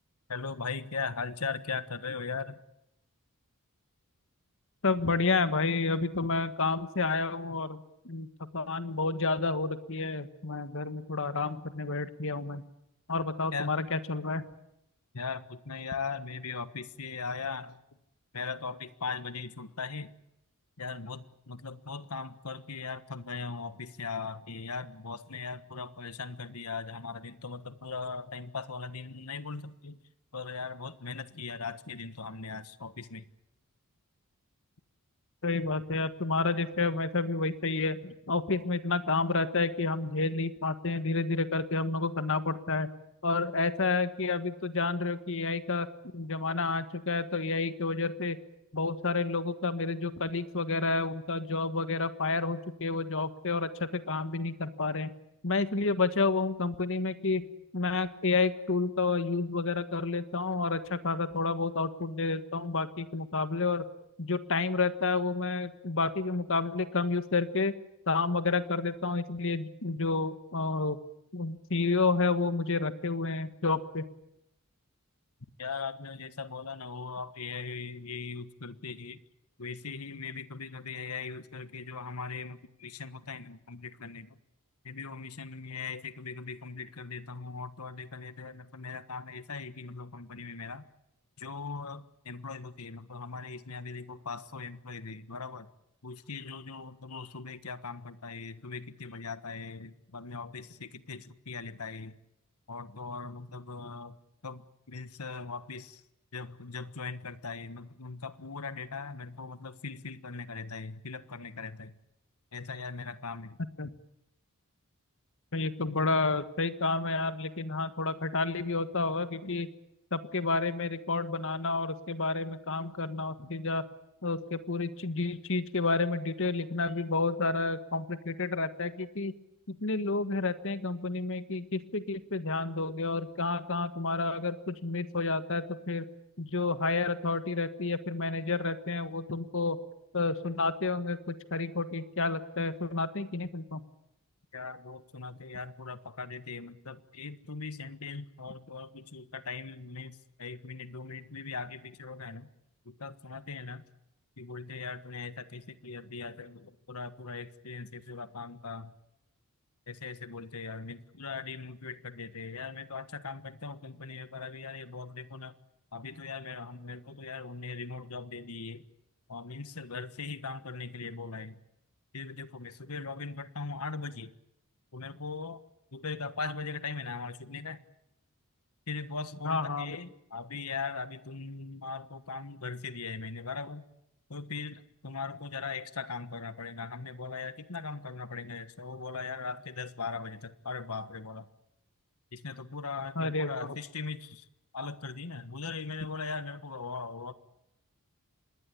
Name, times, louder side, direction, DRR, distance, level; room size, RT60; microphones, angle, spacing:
voice 1, 0.3-2.6 13.5-13.8 15.1-17.8 18.3-20.1 20.8-30.0 30.3-33.2 75.6-79.2 79.6-84.4 84.8-90.9 91.4-95.7 96.0-102.2 102.7-104.2 104.4-106.0 106.3-112.0 112.5-113.6 144.5-152.5 152.8-153.9 154.4-158.9 159.9-165.6 165.9-168.8 169.3-171.6 172.1-174.4 174.9-175.6 175.9-177.8 178.9-183.9 184.3-191.5 192.3-194.5 194.7-197.3, left 4 dB, 85° left, 13 dB, 1.5 m, -39 dB
voice 2, 4.8-8.3 8.5-12.6 13.1-14.4 35.4-42.9 43.2-45.9 46.1-48.4 48.7-55.1 55.4-57.4 57.7-63.8 64.2-67.7 68.1-71.0 71.3-74.0 113.8-113.9 115.5-119.7 120.1-123.8 124.2-129.3 129.7-136.0 136.4-139.8 140.1-143.8 179.4-180.0 193.2-193.5, left 3 dB, 65° left, 12 dB, 1.5 m, -30 dB
26.5 x 21.0 x 8.6 m, 0.82 s
head